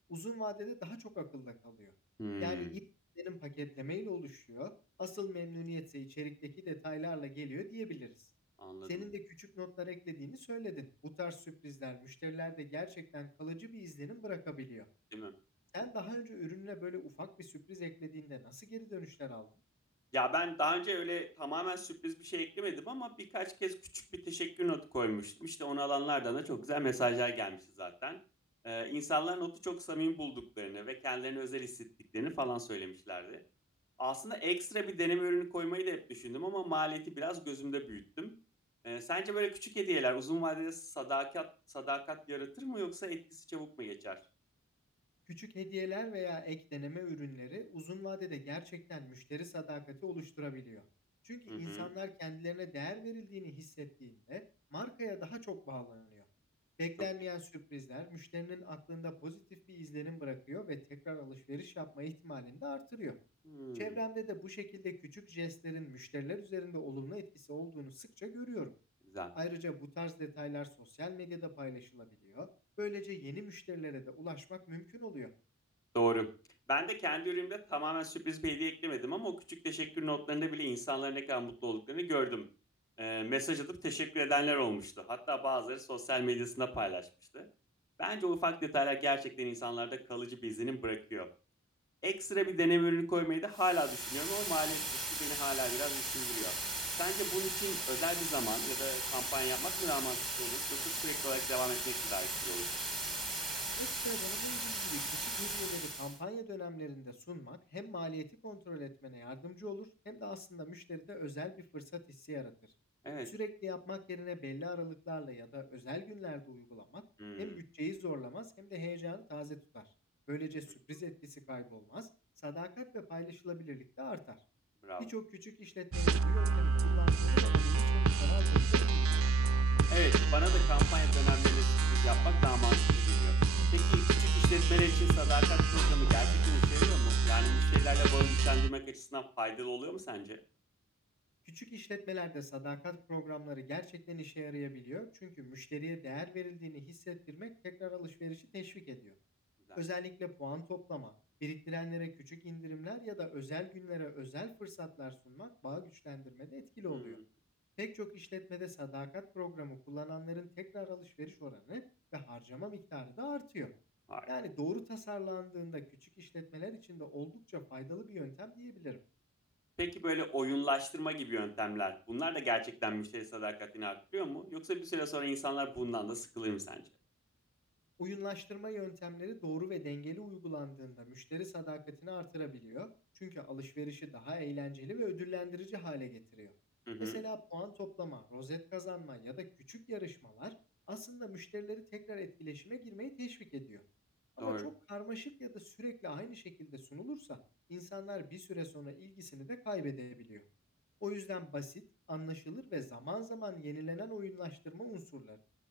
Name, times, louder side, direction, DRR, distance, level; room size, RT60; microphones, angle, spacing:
voice 1, 0.1-1.9 2.4-2.8 3.2-4.7 5.0-8.1 8.8-14.9 15.7-19.5 45.3-50.8 51.2-54.4 54.7-56.2 56.8-59.4 59.7-60.8 61.1-63.1 63.7-68.7 69.3-72.5 72.8-75.3 103.8-112.5 113.2-117.0 117.4-119.9 120.3-122.1 122.4-124.4 125.0-129.1 141.5-149.1 149.8-151.1 151.4-157.2 157.8-161.8 162.1-163.7 164.3-169.0 178.0-182.9 183.2-186.5 187.0-190.5 190.9-193.8 194.4-197.4 197.7-200.4 201.0-201.8 202.1-205.4, left 1 dB, 50° left, 6 dB, 2.0 m, -43 dB
voice 2, 2.2-2.7 8.6-8.9 15.1-15.3 20.1-28.2 28.6-31.8 32.1-33.4 34.0-38.3 38.8-41.5 41.7-43.2 43.5-44.2 51.5-51.9 63.5-63.9 69.1-69.3 75.9-76.3 76.7-79.4 79.6-82.5 83.0-87.1 87.3-87.5 88.0-91.3 92.0-94.8 95.2-96.5 97.0-102.6 113.0-113.3 117.2-117.5 124.8-125.0 129.9-133.4 133.7-140.4 149.7-149.8 156.9-157.1 164.1-164.2 169.8-176.8 186.9-187.2 194.4-194.7, right 1 dB, 15° left, 6 dB, 2.1 m, -36 dB
sound 1, 93.5-106.2, right 2 dB, ahead, 4.5 m, -37 dB
sound 2, 125.9-138.7, right 4 dB, 85° right, 0.6 m, -27 dB
16.0 x 11.0 x 3.9 m, 0.33 s
head